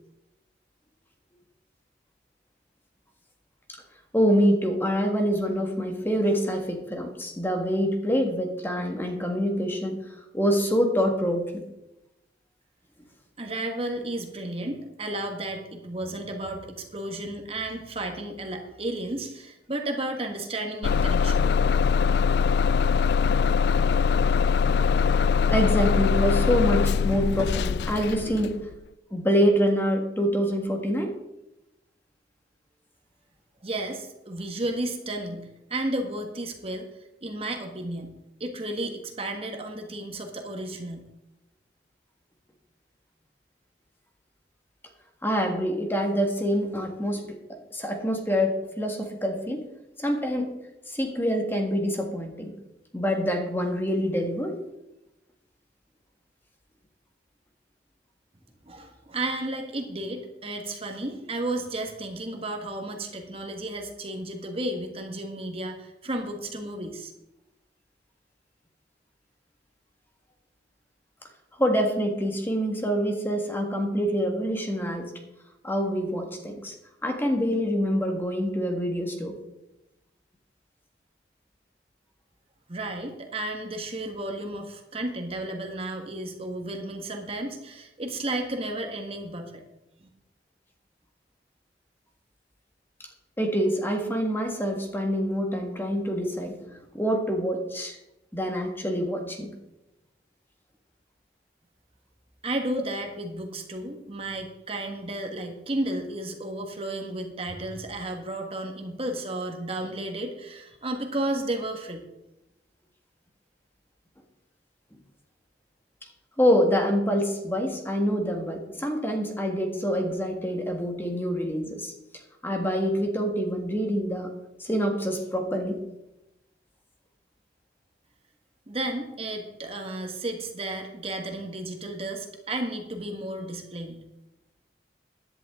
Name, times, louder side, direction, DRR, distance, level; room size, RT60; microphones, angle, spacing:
voice 1, 4.1-10.0 10.3-11.6 25.5-28.6 29.1-31.1 45.2-49.6 50.0-50.5 50.9-52.5 52.9-54.5 71.6-75.1 75.6-76.7 77.0-79.3 93.0-93.1 93.4-96.6 96.9-98.0 98.3-99.5 116.4-121.9 122.4-124.3 124.6-125.8, equal, 10° left, 3 dB, 1.7 m, -26 dB
voice 2, 13.4-21.5 33.6-36.9 37.2-38.1 38.4-41.0 58.7-67.1 82.7-89.6 90.0-90.1 102.4-112.0 128.7-134.0, right 1 dB, 35° right, 3 dB, 1.5 m, -33 dB
Bus / Engine starting, 20.8-28.6, left 6 dB, 70° left, 0.3 m, -22 dB
16.0 x 11.0 x 3.7 m, 0.93 s
head